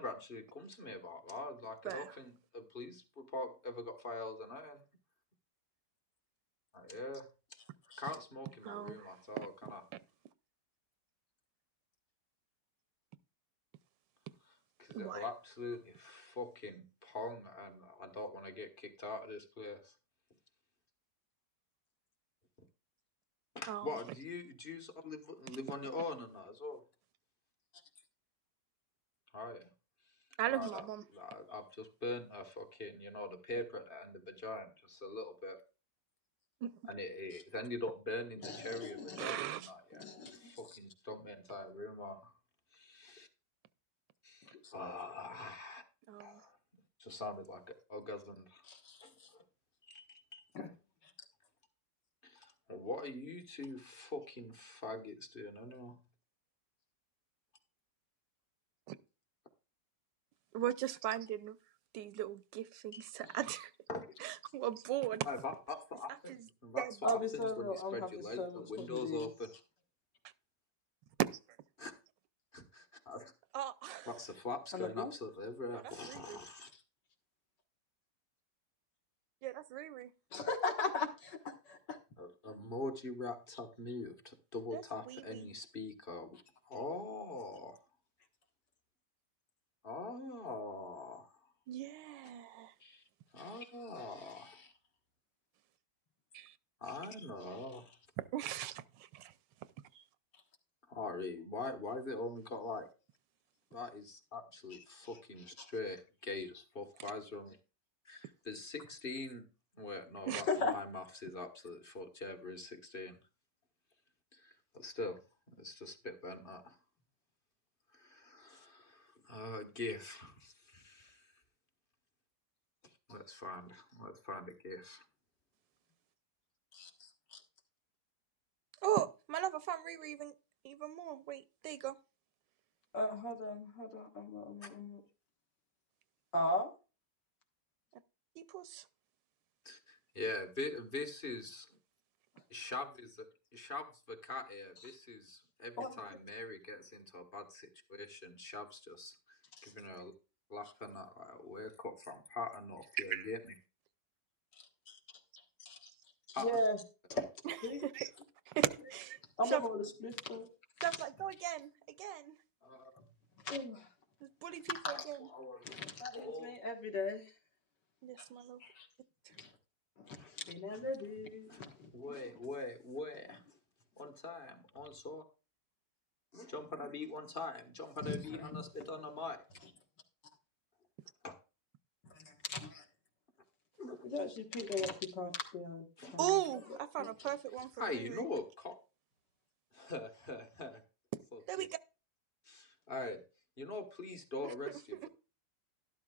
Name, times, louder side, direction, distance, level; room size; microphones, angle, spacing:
voice 1, 0.0-4.8 6.7-7.6 8.0-9.8 14.8-19.9 23.5-26.8 29.3-29.7 30.5-35.6 36.9-42.3 42.7-43.3 44.2-45.8 46.2-47.6 47.9-48.6 49.0-49.4 49.8-50.4 52.2-56.0 62.9-63.0 63.9-64.1 65.2-69.5 71.8-71.9 72.5-73.3 74.1-76.7 82.2-86.4 86.6-87.8 89.8-91.5 92.8-93.0 93.3-94.6 96.8-97.9 100.9-102.9 103.7-107.6 108.0-109.4 109.8-113.2 114.3-115.2 115.5-116.8 117.9-121.3 122.8-125.0 134.6-134.7 139.6-141.7 142.5-143.3 143.5-150.1 150.5-153.5 156.3-156.5 157.1-157.2 162.6-162.9 164.9-165.0 165.3-165.8 166.1-166.5 170.1-170.3 171.5-173.4 174.0-175.2 176.3-179.4 181.2-181.3 183.8-184.0 186.0-186.2 187.8-188.7 189.7-190.8 191.3-191.7 192.4-193.2 193.6-195.1, left 2 dB, 35° left, 1.4 m, -44 dB
voice 2, 8.6-9.1 14.9-15.2 23.7-24.0 30.4-31.0 36.6-36.7 39.2-39.7 46.1-46.4 58.9-59.0 60.5-61.6 61.9-63.7 64.2-65.3 66.3-66.5 66.8-66.9 71.2-71.3 73.5-74.1 75.7-75.8 76.1-76.4 79.4-80.1 84.7-85.4 91.7-92.7 96.3-96.5 98.2-99.3 99.9-100.0 110.3-110.4 128.8-130.3 130.6-132.0 138.4-138.8 153.0-153.3 157.4-157.6 157.8-158.1 158.5-159.2 159.5-159.6 160.8-162.4 164.2-165.2 168.0-168.6 186.2-188.3 191.5-191.8 194.4-194.5, right 12 dB, 90° right, 1.3 m, -38 dB
voice 3, 38.4-39.3 39.9-40.5 44.5-44.7 48.7-49.3 50.5-50.7 63.2-63.3 67.0-69.3 74.7-75.1 80.3-82.0 93.4-93.6 94.2-94.3 105.6-105.7 110.3-110.7 126.7-127.4 132.9-135.0 136.3-136.7 145.8-146.0 149.6-149.7 154.9-155.0 155.6-155.9 156.3-156.8 157.1-157.2 157.6-157.9 159.4-160.5 163.4-163.9 164.8-164.9 165.6-167.3 168.6-168.9 169.4-169.5 170.0-171.9 178.0-178.6 182.1-182.8 184.0-186.4 187.0-187.3, left 2 dB, 80° left, 2.1 m, -38 dB
12.0 x 12.0 x 2.3 m
omnidirectional pair, 1.9 m